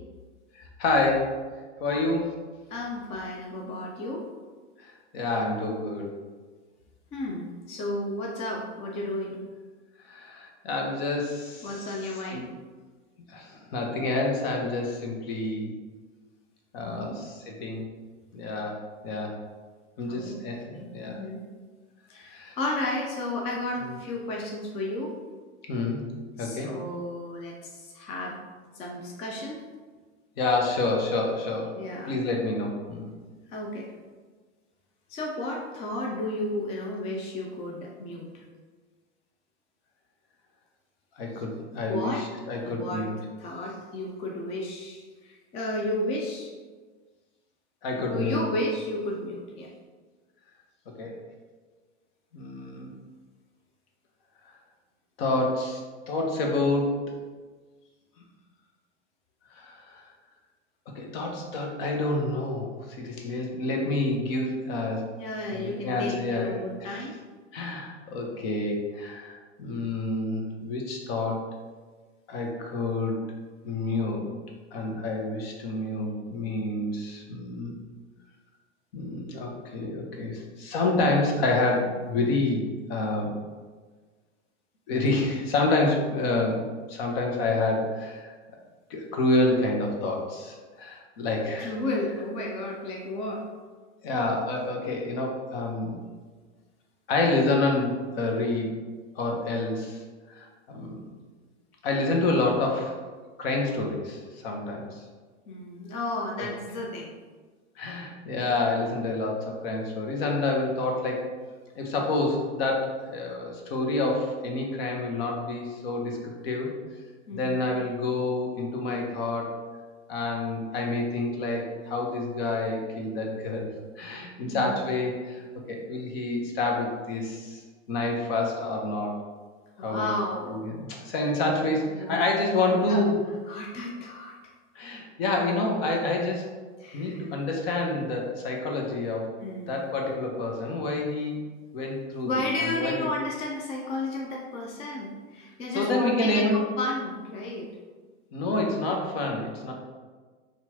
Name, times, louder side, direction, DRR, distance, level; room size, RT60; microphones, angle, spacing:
voice 1, 0.5-1.4 1.8-2.3 4.8-6.1 10.1-11.8 12.3-12.4 13.3-15.7 16.7-17.9 18.3-19.4 20.0-21.2 22.3-22.6 23.8-24.0 25.7-26.1 26.4-26.7 30.4-31.7 32.1-33.1 41.2-43.1 47.8-48.4 50.9-51.2 52.3-52.9 55.2-55.8 56.1-57.0 59.6-60.0 60.9-62.7 63.0-65.1 65.5-66.6 66.9-67.0 67.5-71.5 72.3-73.2 73.6-74.3 74.7-77.7 78.9-83.4 84.9-88.3 88.9-91.7 94.0-96.0 97.1-98.8 99.1-100.0 100.3-101.0 101.8-103.0 103.4-105.0 106.4-106.5 107.8-111.2 111.7-116.7 117.3-119.5 120.1-123.7 124.0-125.4 125.7-127.6 127.9-129.1 129.8-130.1 130.5-133.2 134.7-136.5 136.9-139.3 139.7-141.4 141.7-142.3 142.6-143.1 145.7-146.6 148.3-149.7, left 2 dB, 55° left, 1 dB, 0.9 m, -28 dB
voice 2, 2.7-4.3 7.1-9.4 11.6-12.5 16.8-17.2 20.1-20.4 20.7-21.4 22.1-25.2 26.4-28.4 28.7-29.7 31.7-32.1 33.5-33.9 35.1-38.3 41.3-41.4 41.7-42.2 42.6-43.1 43.4-46.5 47.9-49.7 65.1-67.2 82.2-82.4 91.6-93.4 105.5-107.1 117.3-117.7 124.4-124.9 129.8-130.6 131.8-133.0 133.5-134.3 136.8-137.3 139.4-139.8 142.2-147.7, left 1 dB, 20° left, -1 dB, 0.3 m, -33 dB
4.2 x 2.4 x 2.8 m, 1.4 s
hypercardioid pair, 100°, 35 cm